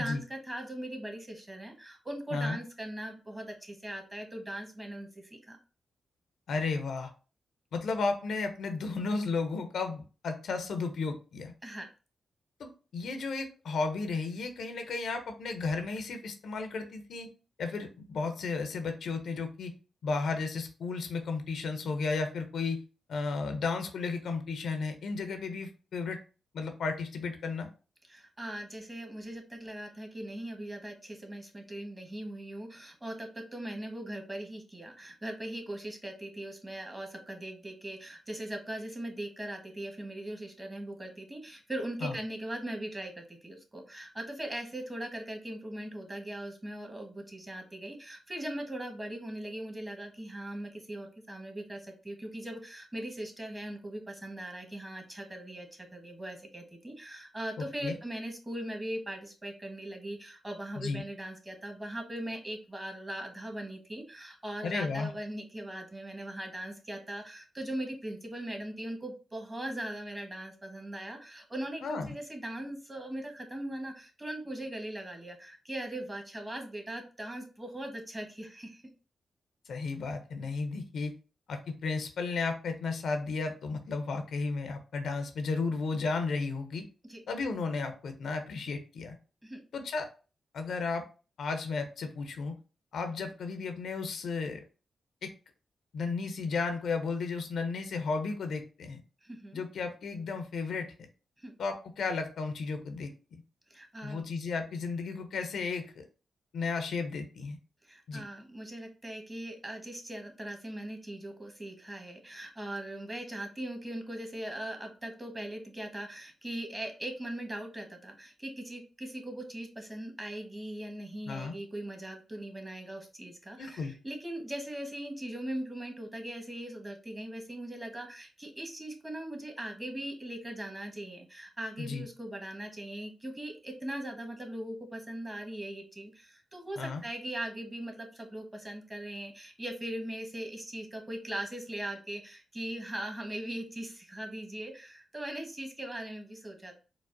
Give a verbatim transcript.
Dance जी। का था जो मेरी बड़ी सिस्टर हैं, उनको हाँ। डांस करना बहुत अच्छे से आता है, तो डांस मैंने उनसे सीखा। अरे वाह! मतलब आपने अपने दोनों लोगों का अच्छा सदुपयोग किया। हाँ। तो ये जो एक हॉबी रही, ये कहीं न कहीं आप अपने घर में ही सिर्फ़ इस्तेमाल करती थीं? या फिर बहुत से ऐसे बच्चे होते हैं जो कि बाहर जैसे स्कूल्स में कॉम्पिटिशन्स हो गया या फिर कोई अ, डांस को लेके कॉम्पिटिशन है, इन जगह पे भी फ़ेवरेट मतलब पार्टिसिपेट करना? अ, जैसे मुझे जब तक लगा था कि नहीं अभी ज़्यादा अच्छे से मैं इसमें ट्रेन नहीं हुई हूँ और तब तक तो मैंने वो घर पर ही किया। घर पे ही कोशिश करती थी उसमें और सबका देख-देख के जैसे सबका जैसे मैं देख कर आती थी या फिर मेरी जो सिस्टर हैं वो करती थी, फिर उनके हाँ। करने के बाद मैं भी ट्राई करती थी उसको। अ, तो फिर ऐसे थोड़ा कर कर के इम्प्रूवमेंट होता गया उसमें और और वो चीज़ें आती गई। फिर जब मैं थोड़ा बड़ी होने लगी मुझे लगा कि हाँ, मैं किसी और के सामने भी कर सकती हूँ क्योंकि जब मेरी सिस्टर है उनको भी पसंद आ रहा है कि हाँ, अच्छा कर रही है, अच्छा कर रही है, वो ऐसे कहती थी। अ, तो फिर ओके। मैंने स्कूल में भी पार्टिसिपेट करने लगी और वहाँ भी जी। मैंने डांस किया था। वहाँ पे मैं एक बार राधा बनी थी और अरे राधा वाह! बनने के बाद में मैंने वहाँ डांस किया था। तो जो मेरी प्रिंसिपल मैडम थी उनको बहुत ज़्यादा मेरा डांस पसंद आया। उन्होंने एकदम हाँ। से जैसे डांस अ, मेरा खत्म हुआ ना, तुरंत मुझे गले लगा लिया कि अरे वाह! शाबाश बेटा डांस बहुत अच्छा किया है। सही बात है। नहीं देखिए, आपकी प्रिंसिपल ने आपका इतना साथ दिया तो मतलब वाक़ई में आपका डांस में ज़रूर वो जान रही होगी, जी। तभी उन्होंने आपको इतना एप्रिशिएट किया। तो अच्छा, अगर आप आज मैं आपसे पूछूँ, आप जब कभी भी अपने उस एक नन्ही-सी जान को या बोल दीजिए उस नन्हे से हॉबी को देखते हैं, जो कि आपकी एकदम फ़ेवरेट है, तो आपको क्या लगता है उन चीज़ों को देख के? अ वो चीज़ें आपकी ज़िंदगी को कैसे एक नया शेप देती हैं? जी। हाँ, मुझे लगता है कि अ, जिस च तरह से मैंने चीज़ों को सीखा है और मैं चाहती हूँ कि उनको जैसे अ, अब तक तो पहले तो क्या था कि ए एक मन में डाउट रहता था कि किसी किसी को वो चीज़ पसंद आएगी या नहीं हाँ, आएगी, कोई मज़ाक तो नहीं बनाएगा उस चीज़ का। बिल्कुल। लेकिन जैसे-जैसे इन चीज़ों में इम्प्रूवमेंट होता गया, ऐसे ये सुधरती गई, वैसे ही मुझे लगा कि इस चीज़ को ना मुझे आगे भी लेकर जाना चाहिए, आगे भी जी। उसको बढ़ाना चाहिए क्योंकि इतना ज़्यादा मतलब लोगों को पसंद आ रही है ये चीज़। तो हो हाँ। सकता है कि आगे भी मतलब सब लोग पसंद कर रहे हैं या फिर मेरे से इस चीज़ का कोई क्लासेस ले आके कि हाँ, हमें भी ये चीज़ सिखा दीजिए। तो मैंने इस चीज़ के बारे में भी सोचा।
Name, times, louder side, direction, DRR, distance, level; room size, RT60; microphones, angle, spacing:
voice 1, 0.0-5.6 11.6-11.9 28.1-78.8 87.1-87.2 89.4-89.6 99.2-99.6 101.4-101.5 103.7-104.3 107.8-146.7, right 1 dB, 25° right, 3 dB, 1.3 m, -40 dB
voice 2, 6.5-7.1 7.7-11.5 12.6-17.3 17.6-19.7 20.0-22.8 23.1-26.2 26.5-27.7 42.0-42.2 57.8-58.0 60.8-61.0 64.6-65.1 71.8-72.1 79.7-81.1 81.5-86.8 87.3-89.1 89.7-90.1 90.5-91.0 91.4-92.5 92.9-94.6 95.2-95.3 95.9-99.0 99.5-101.1 101.6-103.1 104.0-106.1 106.5-107.6 108.1-108.2 121.3-121.5 123.6-123.9 131.8-132.1 136.8-137.0, left 4 dB, 75° left, 7 dB, 0.6 m, -34 dB
4.6 x 2.1 x 2.6 m, 0.34 s
supercardioid pair, 45°, 0 cm